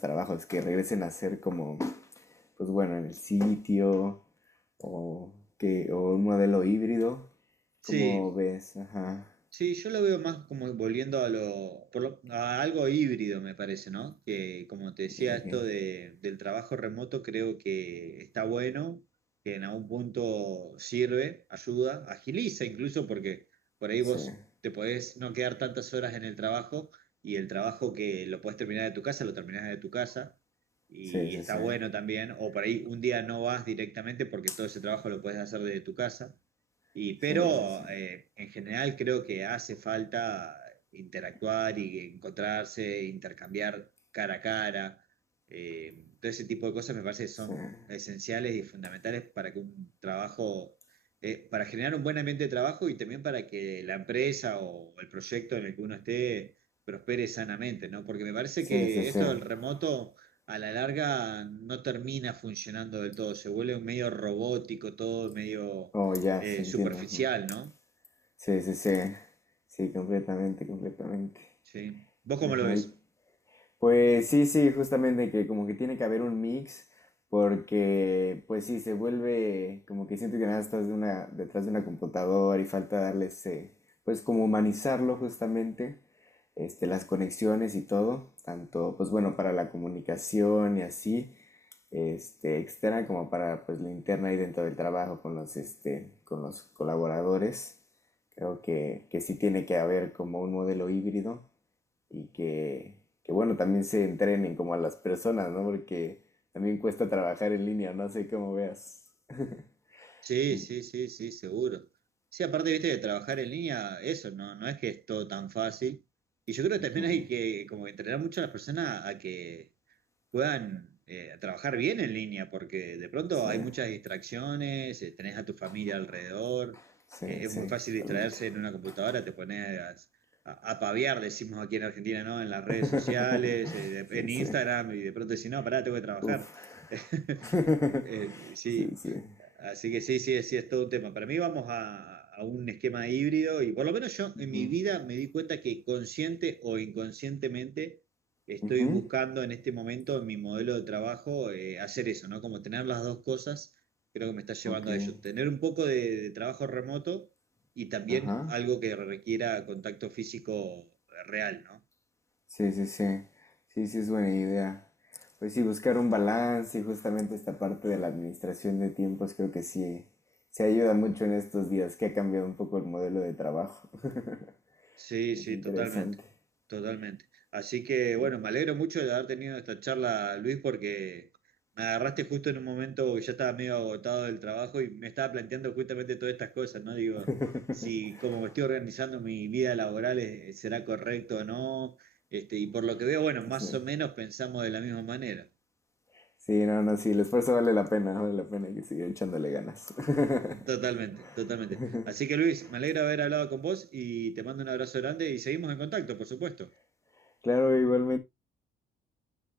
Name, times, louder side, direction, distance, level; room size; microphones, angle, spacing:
voice 1, 0.0-2.1 2.6-4.2 4.8-5.3 5.6-7.3 7.9-9.3 15.3-15.6 24.1-24.3 31.1-31.7 37.3-37.5 47.5-47.8 58.7-59.4 65.9-67.2 68.4-69.3 69.8-71.5 72.4-72.8 73.8-76.8 77.3-83.7 84.1-86.0 86.6-91.3 91.9-97.7 98.4-101.4 102.1-102.9 103.3-106.2 106.5-108.8 109.3-109.6 109.9-110.2 110.5-110.6 117.0-117.2 123.4-123.7 127.1-127.7 128.0-128.3 132.7-133.9 134.1-134.6 136.2-136.7 137.4-138.5 138.8-139.2 144.5-144.7 148.6-149.0 154.7-155.2 158.1-158.5 162.5-163.2 163.8-164.8 165.4-170.0 170.6-174.5 175.5-176.1 187.3-187.9 193.6-193.8 196.5-200.6 201.7-202.2 207.4-208.2, left 2 dB, 15° left, 1.8 m, -30 dB
voice 2, 7.8-8.3 9.5-19.0 19.5-23.4 23.8-24.3 24.6-26.9 27.2-30.3 30.9-36.3 36.9-43.9 44.1-44.9 45.5-47.6 47.9-50.7 51.2-56.5 56.9-65.9 66.4-67.7 71.7-72.9 110.2-111.9 112.3-116.0 116.5-119.7 120.3-126.8 127.3-130.0 130.5-136.5 136.9-137.5 138.1-138.9 139.6-148.0 148.5-153.7 154.1-157.3 157.8-160.8 161.1-161.8 175.0-176.1 176.7-177.2 177.5-181.3 181.8-187.3 187.8-191.9 192.3-195.5 200.7-206.7, right 8 dB, 50° right, 0.9 m, -33 dB
9.2 x 6.6 x 3.0 m
cardioid pair, 90°, 20 cm